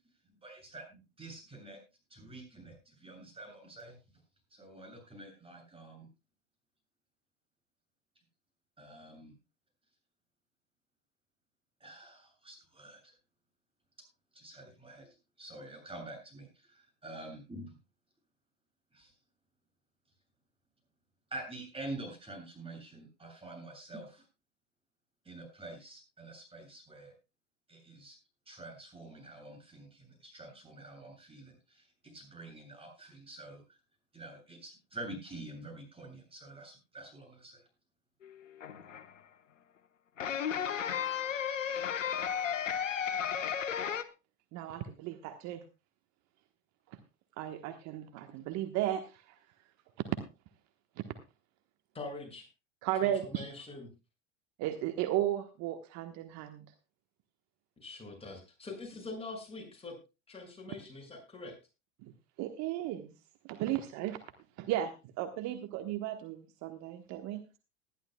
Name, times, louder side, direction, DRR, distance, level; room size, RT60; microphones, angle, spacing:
voice 1, 0.4-1.8 2.1-4.0 4.5-6.1 8.8-9.3 11.8-13.1 14.3-17.8 18.9-19.1 21.3-24.2 25.2-27.1 27.7-28.2 28.5-33.8 34.1-37.6, right 2 dB, 15° right, 2 dB, 7.9 m, -47 dB
sound 1, 38.2-39.1 40.2-44.0, left 8 dB, 85° left, 1.1 m, -34 dB
voice 2, 44.5-45.6 47.4-49.3 51.0-51.1 52.8-53.5 54.6-56.7 62.0-62.1 62.4-63.1 63.4-64.2 64.6-67.6, right 12 dB, 45° right, 8 dB, 1.4 m, -35 dB
voice 3, 51.9-52.5 53.0-53.9 57.8-60.0 60.3-61.5, left 3 dB, 15° left, 1 dB, 6.8 m, -44 dB
20.0 x 12.0 x 2.3 m, 0.29 s
hypercardioid pair, 90°, 37 cm